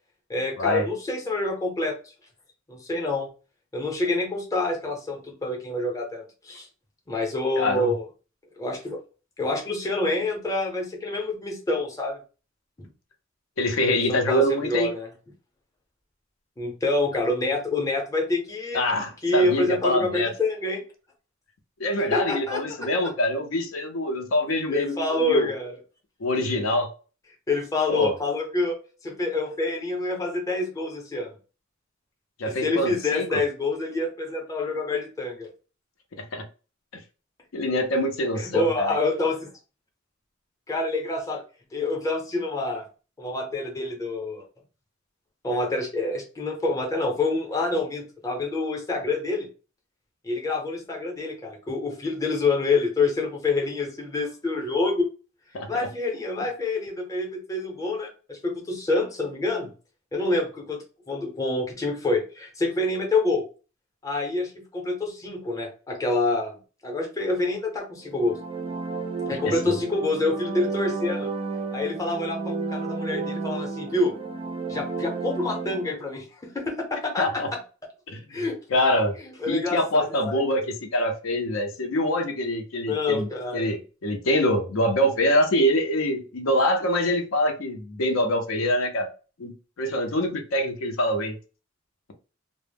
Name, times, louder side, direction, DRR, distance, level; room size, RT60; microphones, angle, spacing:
voice 1, 0.3-2.0 2.7-3.3 3.7-6.7 7.1-8.0 8.6-9.0 9.4-12.2 12.8-12.9 14.1-15.1 16.6-18.8 19.2-20.8 22.1-22.9 24.7-25.8 27.5-28.8 29.0-31.3 32.5-35.5 38.4-39.5 40.7-41.4 41.7-42.9 43.2-44.4 45.4-49.5 50.2-55.1 55.7-59.7 60.1-60.8 61.1-63.4 64.0-68.4 69.3-71.3 71.7-74.1 74.7-77.4 78.3-78.6 79.4-80.4 82.9-83.7, left 2 dB, 15° left, 1 dB, 0.6 m, -27 dB
voice 2, 7.6-7.9 13.6-14.9 18.7-20.3 21.8-25.5 26.2-26.9 27.9-28.1 32.4-33.3 36.2-36.4 37.5-39.0 55.5-55.7 69.4-69.8 77.2-77.5 78.1-78.4 78.7-79.1 79.5-83.3 83.5-89.1 89.4-91.4, left 1 dB, 80° left, 5 dB, 0.5 m, -25 dB
sound 1, 68.0-75.9, right 4 dB, 25° right, 0.3 m, -32 dB
2.0 x 2.0 x 3.3 m, 0.34 s
head